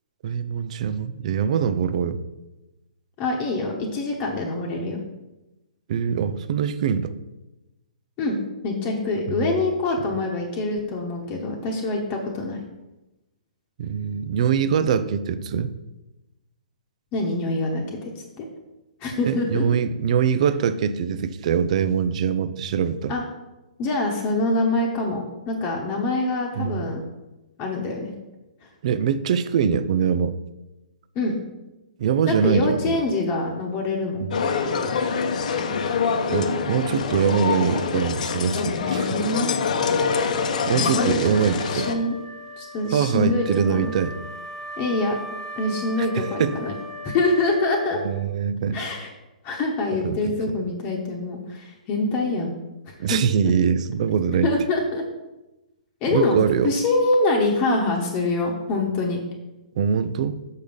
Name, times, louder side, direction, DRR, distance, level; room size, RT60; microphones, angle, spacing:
voice 1, 0.2-2.2 5.9-7.1 9.3-9.5 13.8-15.7 19.3-23.2 26.6-26.8 28.8-30.4 32.0-33.0 34.2-34.3 36.3-39.1 40.7-42.0 42.9-44.1 46.0-46.6 47.9-48.8 50.0-50.2 53.0-54.5 56.1-56.7 59.7-60.4, right 7 dB, 50° right, 13 dB, 0.5 m, -23 dB
voice 2, 3.2-5.0 8.2-8.4 8.6-12.6 17.1-18.4 19.0-19.6 23.1-23.2 23.8-27.0 27.6-28.1 28.6-28.7 31.1-31.4 32.3-34.3 38.8-39.6 40.8-41.2 41.4-42.2 42.6-43.9 44.8-45.2 45.6-46.7 47.0-48.0 48.7-49.1 49.4-52.5 52.9-53.2 54.4-55.0 56.0-56.4 56.6-59.2, left 2 dB, 30° left, -1 dB, 1.1 m, -25 dB
sound 1, 34.3-41.9, left 5 dB, 60° left, 0.8 m, -25 dB
Wind instrument woodwind instrument, 40.9-48.5, equal, 5° left, 1.2 m, -39 dB
6.5 x 5.3 x 5.2 m, 1.0 s
hypercardioid pair, 135°, 4 cm